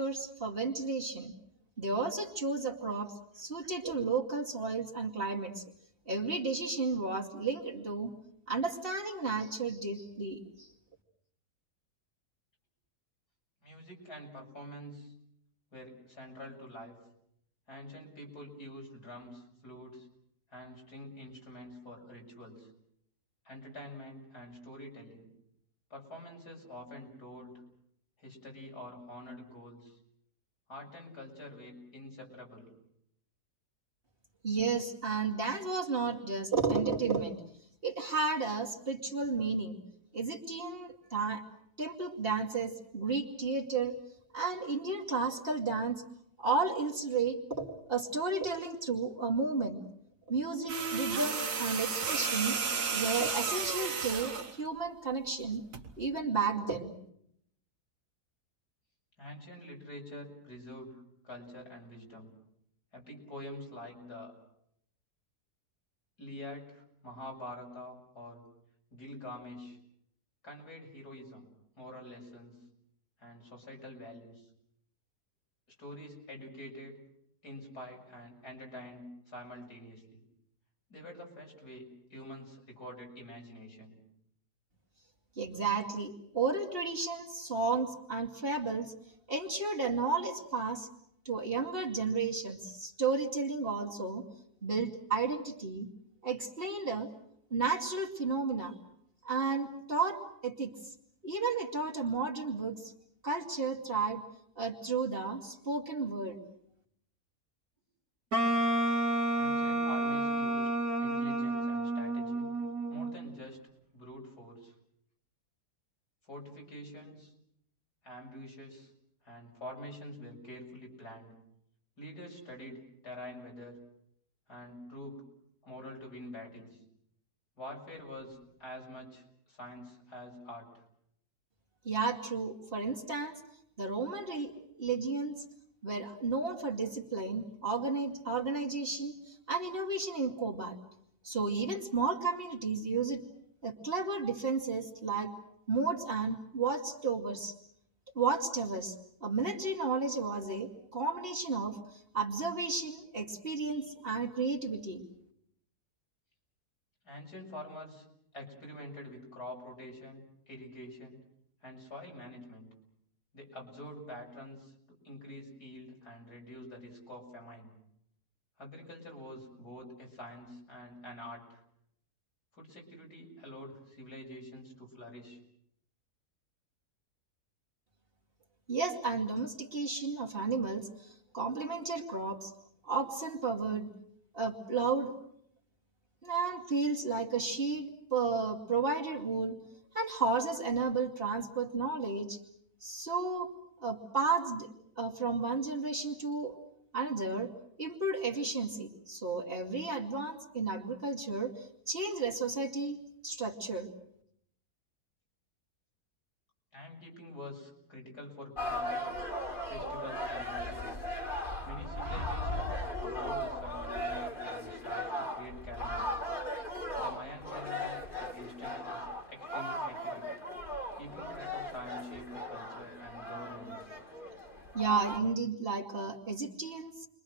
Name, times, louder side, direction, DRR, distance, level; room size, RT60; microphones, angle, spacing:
voice 1, 0.0-1.3 1.8-5.6 6.1-8.1 8.5-10.7 34.4-37.4 37.8-39.8 40.1-41.4 41.8-44.0 44.3-46.0 46.4-49.8 50.3-52.6 52.9-55.6 56.0-56.9 85.4-88.9 89.3-90.9 91.2-94.2 94.6-95.9 96.2-97.1 97.5-98.7 99.2-100.9 101.2-102.9 103.2-104.2 104.6-106.4 131.8-133.4 133.8-135.4 135.8-140.8 141.2-143.2 143.6-145.3 145.7-147.5 148.1-149.0 149.2-155.0 178.7-182.5 182.8-183.9 184.3-185.1 186.2-189.6 189.9-192.4 192.8-193.5 193.8-194.7 195.0-196.6 196.9-197.5 197.8-203.0 203.2-203.9 224.7-227.1, right 4 dB, 35° right, -1 dB, 2.7 m, -33 dB
voice 2, 13.6-15.1 15.7-16.9 17.7-20.1 20.5-22.7 23.4-25.3 25.9-27.6 28.2-30.0 30.7-32.7 59.2-62.3 62.9-64.3 66.2-68.4 68.9-69.8 70.4-71.5 71.8-72.6 73.2-74.5 75.8-77.0 77.4-80.2 80.9-84.0 109.3-110.7 111.0-112.6 112.9-113.6 113.9-114.7 116.2-117.3 118.0-118.9 119.2-121.3 122.0-123.8 124.5-125.3 125.6-126.8 127.6-130.8 157.0-158.1 158.3-161.2 161.6-162.7 163.3-167.7 168.6-171.6 172.5-175.4 206.7-209.1 209.7-211.1 211.6-216.2 217.0-220.3 220.9-223.9, left 1 dB, 80° left, -1 dB, 7.4 m, -47 dB
sound 1, 50.7-54.6 55.7-55.9, right 5 dB, 80° right, 2.1 m, -33 dB
Wind instrument woodwind instrument, 108.3-113.3, right 1 dB, 65° right, 2.3 m, -30 dB
sound 2, 208.6-225.2, left 1 dB, 30° left, 3.0 m, -37 dB
30.0 x 24.0 x 6.4 m, 0.74 s
omnidirectional pair, 1.7 m